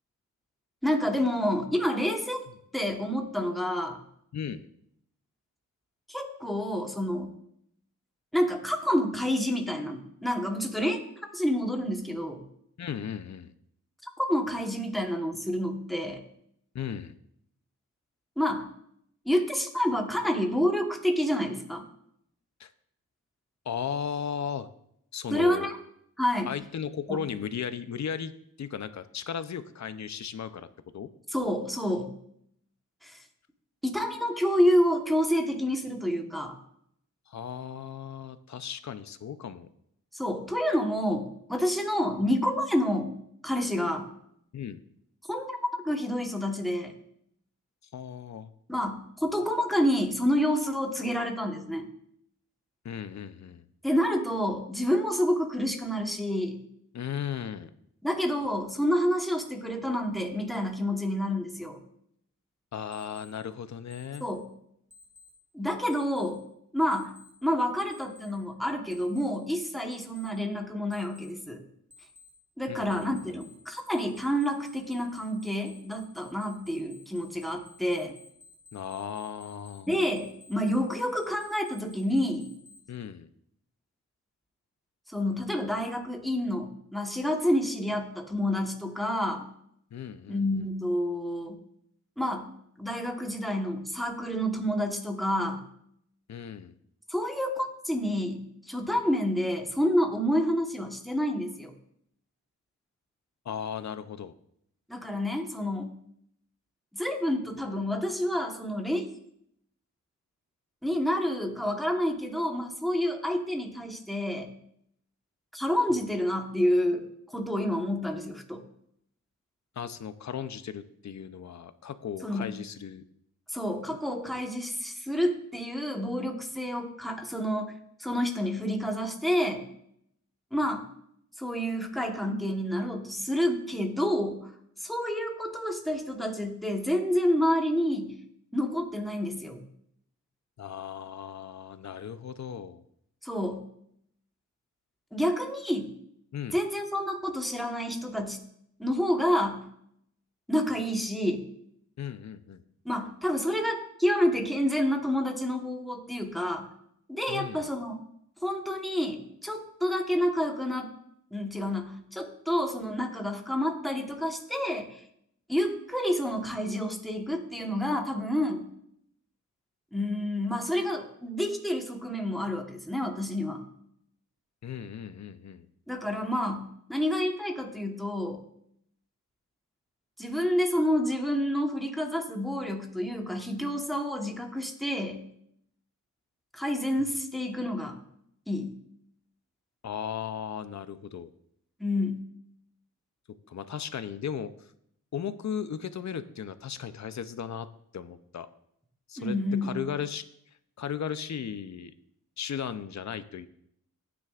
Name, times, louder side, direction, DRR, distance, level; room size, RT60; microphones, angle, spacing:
voice 1, 0.8-2.4 2.7-4.0 6.1-7.3 8.3-11.0 11.3-12.4 14.2-16.2 18.4-18.7 19.2-21.8 25.3-25.8 26.2-26.5 27.1-27.2 31.3-32.1 33.0-33.2 33.8-36.5 40.1-43.1 43.4-44.1 45.3-45.6 45.8-46.9 48.7-51.8 53.8-56.6 58.0-61.8 64.2-64.5 65.5-66.5 66.7-67.1 67.4-71.6 72.6-78.1 79.9-82.5 85.1-89.4 90.3-91.6 92.2-92.5 92.8-95.6 97.1-98.4 98.7-101.7 104.9-105.9 106.9-109.0 110.8-114.5 115.5-118.6 122.2-122.5 123.5-129.6 130.5-130.9 131.4-134.5 134.8-138.1 138.5-139.6 143.2-143.6 145.1-145.9 146.5-148.4 148.8-149.6 150.5-151.4 152.8-156.7 157.1-157.9 158.4-160.9 161.3-165.0 165.5-168.6 169.9-173.6 175.9-178.4 180.2-185.2 186.5-188.0 188.5-188.7 191.8-192.2 199.2-199.9, equal, ahead, 2 dB, 1.2 m, -28 dB
voice 2, 4.3-4.7 12.8-13.5 16.7-17.1 22.6-22.7 23.7-24.7 25.1-25.7 26.5-30.7 30.9-31.1 37.3-39.7 44.5-44.8 47.9-48.5 52.8-53.6 56.9-57.7 62.7-64.3 72.7-73.4 78.7-79.9 82.9-83.3 89.9-90.7 96.3-96.7 103.4-104.3 119.8-123.0 123.9-124.0 140.6-142.8 146.3-146.6 152.0-152.6 157.3-157.7 174.6-175.7 187.0-187.1 189.8-191.3 193.5-194.5 195.1-197.7 197.9-198.5 199.1-200.2 200.8-201.9 202.4-203.5, left 8 dB, 60° left, 12 dB, 0.6 m, -36 dB
Alarm, 62.9-63.3 63.9-64.3 64.9-65.3 65.9-66.3 66.9-67.3 67.9-68.3 68.9-69.3 69.9-70.3 70.9-71.3 71.9-72.3 72.9-82.8, left 4 dB, 25° right, 2.6 m, -53 dB
15.5 x 9.5 x 2.4 m, 0.71 s
wide cardioid pair, 145°, 31 cm